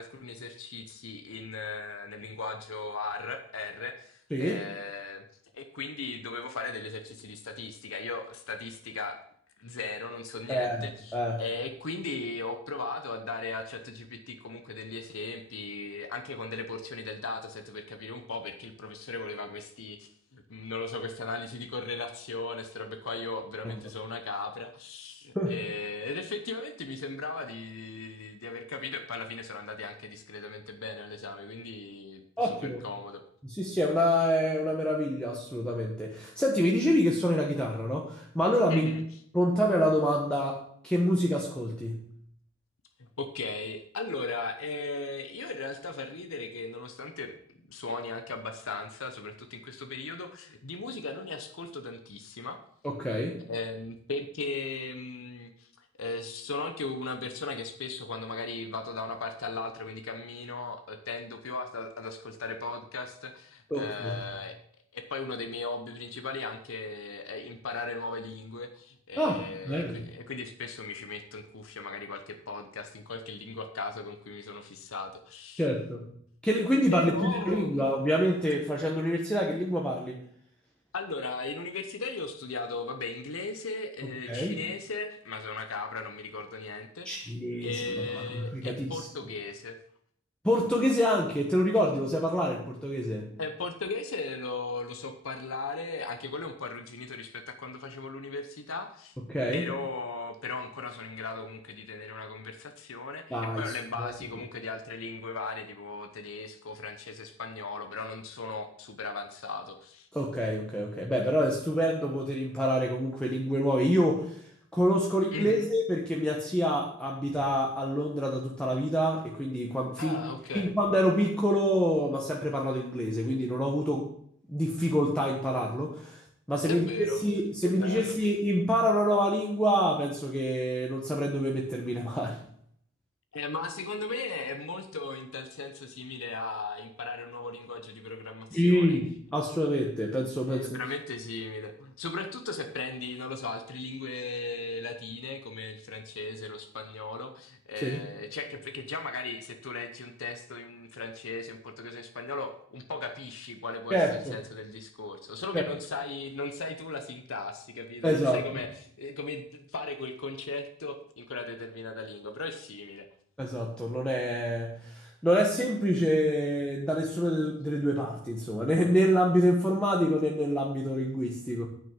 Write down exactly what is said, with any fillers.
alcuni esercizi in, eh, nel linguaggio R, R Sì. eh, e quindi dovevo fare degli esercizi di statistica. Io statistica zero, non so Eh, niente, eh. e quindi ho provato a dare a ChatGPT comunque degli esempi, anche con delle porzioni del dataset per capire un po', perché il professore voleva questi, non lo so, queste analisi di correlazione, queste robe qua, io veramente sono una capra. E- ed effettivamente mi sembrava di, di aver capito e poi alla fine sono andati anche discretamente bene all'esame, quindi super Ottimo. comodo. Sì, sì, è una, è una meraviglia, assolutamente. Senti, mi dicevi che suoni la chitarra, no? Ma allora mi Mhm. spontanea la domanda, che musica ascolti? Ok, allora, eh, io in realtà fa ridere che nonostante suoni anche abbastanza, soprattutto in questo periodo, di musica non ne ascolto tantissima, Ok. ehm, perché mh, eh, sono anche una persona che spesso quando magari vado da una parte all'altra, quindi cammino, eh, tendo più a- ad ascoltare podcast, Ok. eh, e poi uno dei miei hobby principali è anche eh, imparare nuove lingue. Ah, E, qui- bello. e quindi spesso mi ci metto in cuffia magari qualche podcast in qualche lingua a caso con cui mi sono fissato. Certo. Che- quindi parli più di una Però lingua, ovviamente facendo l'università, che lingua parli? allora, in università io ho studiato, vabbè, inglese, Ok. eh, cinese, ma sono una capra, non mi ricordo niente, Cinese, mamma, e, e complicatissimo. portoghese. Portoghese anche, te lo ricordi? Lo sai parlare il portoghese? Eh, portoghese lo, lo so parlare, anche quello è un po' arrugginito rispetto a quando facevo l'università, Ok. però, però ancora sono in grado comunque di tenere una conversazione e Dai, poi ho le basi stupendo. comunque di altre lingue varie, tipo tedesco, francese, spagnolo, però non sono super avanzato. Ok, ok, ok. Beh, però è stupendo poter imparare comunque lingue nuove. Io conosco Mhm. l'inglese perché mia zia abita a Londra da tutta la vita e quindi quan- Ah, fin, ok. fin quando ero piccolo mi ha sempre parlato inglese, quindi non ho avuto difficoltà a impararlo. Ma se mi Davvero? dicessi, se mi Bello. dicessi impara una nuova lingua, penso che non saprei dove mettermi le mani. Eh, ma secondo me è molto in tal senso simile a imparare un nuovo linguaggio di programmazione. Sì, assolutamente, penso, È penso. veramente simile. Soprattutto se prendi, non lo so, altre lingue latine come il francese, lo spagnolo, Sì. eh, cioè che, perché già magari se tu leggi un testo in francese, in portoghese, in spagnolo, un po' capisci quale può essere il Certo, senso del discorso, solo che non certo. sai, non sai tu la sintassi, capito? Non sai Esatto. come, eh, come fare quel concetto in quella determinata lingua, però è simile. Esatto, non è, non è semplice da nessuna delle delle due parti, insomma, né nell'ambito informatico né nell'ambito linguistico.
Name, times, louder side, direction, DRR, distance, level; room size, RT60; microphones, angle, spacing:
voice 1, 0.0-5.2 5.5-9.2 9.6-33.2 38.7-39.0 43.0-47.4 47.7-52.6 53.4-64.6 64.9-75.7 76.9-77.8 80.9-87.3 87.6-89.8 93.4-99.1 99.5-110.1 115.3-115.7 120.0-120.7 126.6-127.2 127.6-128.2 133.3-139.0 140.5-158.7 159.0-163.1, left 3 dB, 75° left, 7 dB, 0.9 m, -37 dB
voice 2, 10.5-10.8 11.1-11.4 25.3-25.5 32.4-32.8 33.6-38.9 39.3-42.0 52.8-53.4 63.7-64.1 69.2-70.0 75.6-76.1 76.4-80.2 84.3-84.5 87.0-89.1 90.4-93.2 99.3-99.7 103.3-103.7 104.0-104.1 110.1-114.3 114.7-120.2 120.5-124.1 124.5-126.2 126.5-126.9 127.2-132.4 138.5-140.7 147.8-148.0 153.9-154.3 155.5-155.6 158.0-158.4 163.4-171.7, equal, 5° left, -2 dB, 1.2 m, -27 dB
9.3 x 5.8 x 7.3 m, 0.62 s
head